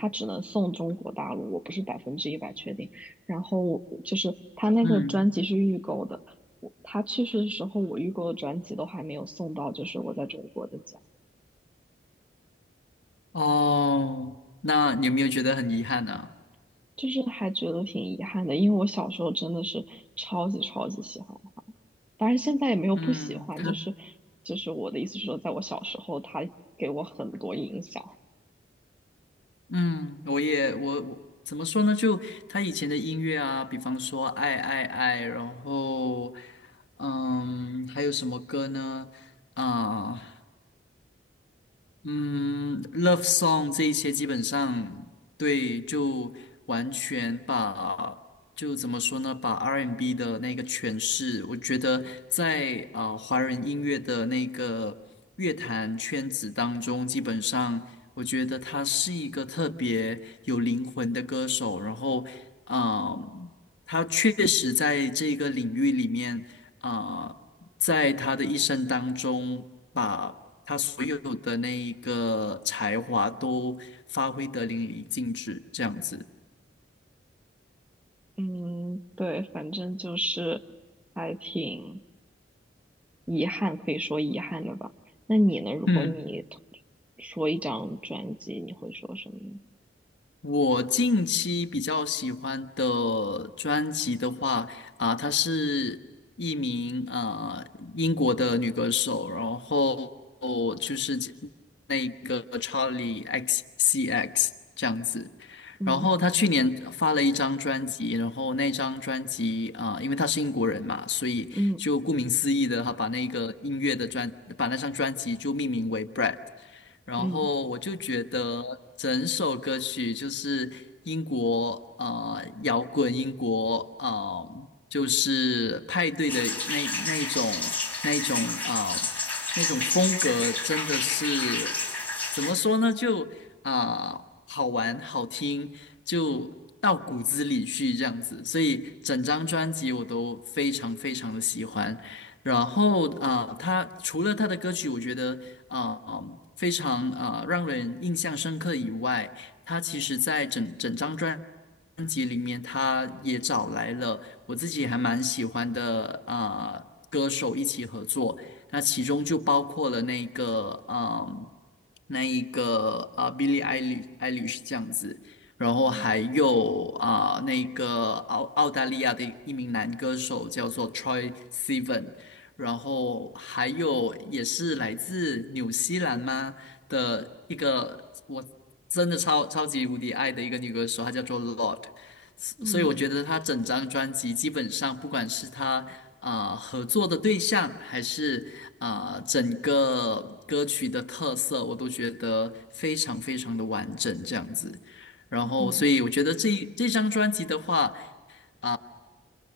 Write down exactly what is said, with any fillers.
他只能送中国大陆，我不是百分之一百确定。然后就是他那个嗯专辑是预购的，我他去世的时候，我预购的专辑都还没有送到，就是我在中国的家。哦，那你有没有觉得很遗憾呢？就是还觉得挺遗憾的，因为我小时候真的是超级超级喜欢他，当然现在也没有不喜嗯，欢，就他是就是我的意思是说，在我小时候他给我很多影响。嗯，我也我我怎么说呢？就他以前的音乐啊，比方说《爱爱爱》，然后嗯，还有什么歌呢？啊、嗯，Love Song 这一些基本上对，就完全把就怎么说呢？把 R and B 的那个诠释，我觉得在啊、呃华人音乐的那个乐坛圈子当中，基本上我觉得他是一个特别有灵魂的歌手，然后嗯，他确实在这个领域里面啊、在他的一生当中，把他所有的那一个才华都发挥得淋漓尽致，这样子。嗯，对，反正就是还挺遗憾，可以说遗憾的吧。那你呢？如果嗯。你说一张专辑，你会说什么呢？我近期比较喜欢的专辑的话，啊、她是一名啊、英国的女歌手，然后就是那个 Charlie X C X 这样子。然后嗯她去年发了一张专辑，然后那张专辑啊、因为她是英国人嘛，所以嗯就顾名思义的，她把那个音乐的专，把那张专辑就命名为 Bread。然嗯后我就觉得整首歌曲就是英国呃摇滚，英国呃就是派对的那那一种那一种啊、呃那种风格，真的是怎么说呢？就啊、好玩好听，就到骨子里去这样子。所以整张专辑我都非常非常的喜欢。然后啊、呃他除了他的歌曲，我觉得啊、呃非常啊、呃让人印象深刻以外，他其实在整整张专专辑里面，他也找来了我自己还蛮喜欢的啊、呃歌手一起合作。那其中就包括了那个嗯那一个啊 Billie Eilish Eilish 这样子。然后还有啊、那个澳澳大利亚的一名男歌手叫做 Troy Sivan，然后还有也是来自纽西兰吗的一个我真的超超级无敌爱的一个女歌手，她叫做 Lord。所以我觉嗯得她整张专辑基本上不管是她啊、合作的对象，还是啊、整个歌曲的特色，我都觉得非常非常的完整这样子。然后，所以嗯我觉得这这张专辑的话。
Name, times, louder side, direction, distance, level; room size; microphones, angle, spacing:
voice 1, 0.0-3.8 4.0-6.2 6.8-11.0 17.0-21.2 22.2-24.1 24.4-26.5 26.8-28.1 78.4-80.6 81.2-82.0 83.3-84.9 85.3-86.6 87.2-89.6 105.8-106.1 111.5-111.8 117.2-117.5 165.8-166.1 182.6-182.9 195.4-195.8, equal, 10° right, 0.9 m, -30 dB
voice 2, 4.8-5.1 13.3-14.3 14.6-16.3 22.9-23.8 29.7-31.2 31.5-36.6 37.0-39.1 39.6-40.3 42.0-45.1 45.4-48.2 48.6-55.0 55.4-57.8 58.2-63.5 63.9-66.6 66.8-67.4 67.8-69.7 69.9-70.3 70.7-76.3 85.9-86.2 90.4-96.0 96.4-100.1 100.4-101.5 101.9-104.5 104.8-116.4 116.7-116.8 117.1-127.7 128.0-129.1 129.6-131.7 132.3-133.3 133.6-134.2 134.5-136.5 136.8-151.4 152.0-156.8 157.1-161.5 162.1-165.2 165.6-178.0 178.3-178.5 178.9-198.1 198.6-198.8, left 3 dB, 85° left, 1.4 m, -28 dB
sound 1, 126.3-132.5, left 3 dB, 10° left, 5.7 m, -30 dB
29.5 x 29.5 x 6.5 m
head